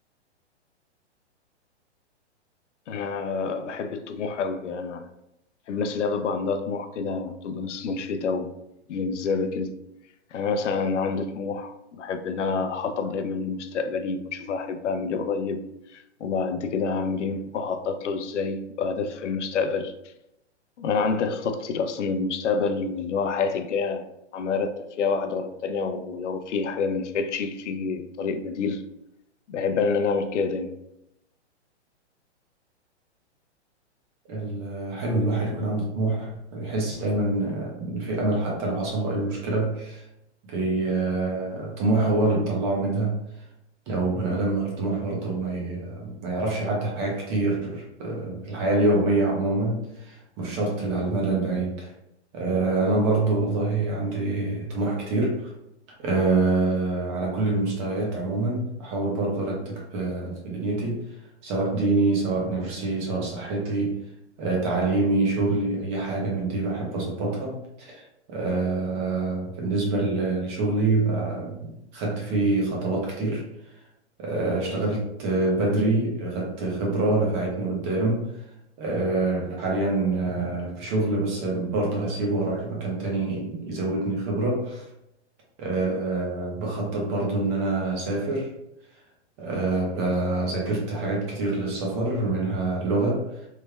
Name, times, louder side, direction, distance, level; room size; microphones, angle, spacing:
voice 1, 2.9-5.1 5.7-8.5 8.9-9.7 10.3-20.1 20.8-28.8 29.5-30.7, left 4 dB, 85° left, 0.5 m, -28 dB
voice 2, 34.3-40.1 40.5-43.2 43.9-51.9 52.3-55.5 56.0-61.0 61.4-64.0 64.4-73.4 74.2-78.3 78.8-84.8 85.6-88.5 89.4-93.5, right 2 dB, 25° right, 0.7 m, -26 dB
3.2 x 3.2 x 2.2 m
hypercardioid pair, 155°, 35 cm